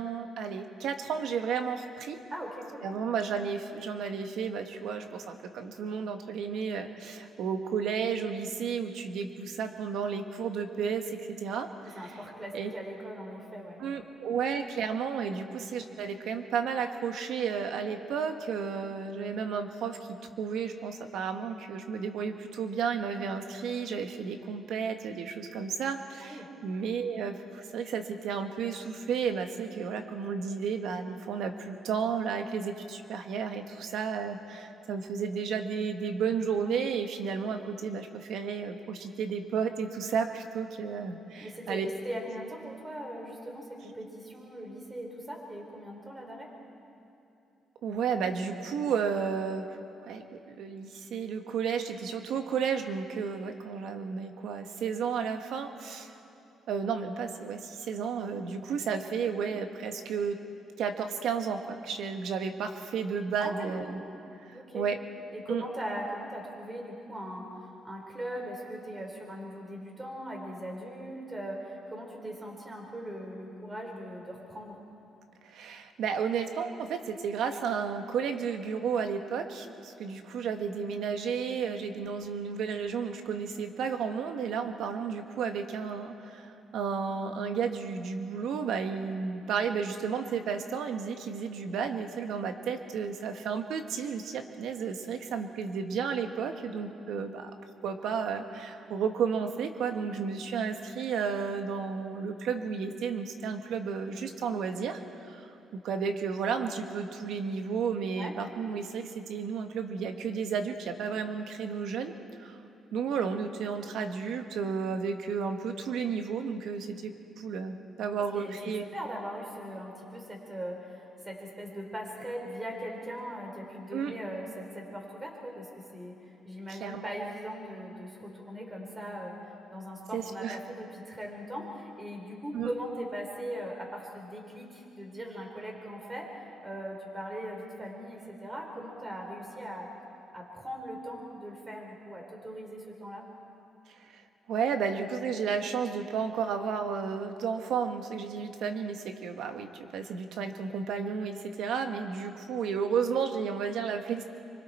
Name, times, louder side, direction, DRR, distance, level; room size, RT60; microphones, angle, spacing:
voice 1, 0.0-2.2 2.8-12.2 12.5-12.7 13.8-41.9 47.8-49.7 50.0-56.1 56.7-60.4 60.8-64.0 64.4-65.0 65.5-65.6 75.4-97.5 97.8-105.0 105.2-112.1 112.4-112.6 112.9-118.8 123.9-124.1 126.7-127.1 130.1-130.6 132.5-132.7 144.0-154.2, right 6 dB, 80° right, 6 dB, 1.5 m, -32 dB
voice 2, 2.3-2.9 11.8-13.9 26.2-26.5 41.4-46.5 63.4-63.8 64.5-64.9 65.3-74.8 84.6-84.8 108.1-108.4 118.2-139.9 140.3-143.3, equal, 20° right, 0 dB, 4.5 m, -40 dB
26.5 x 24.5 x 4.4 m, 2.7 s
cardioid pair, 90°, 0 cm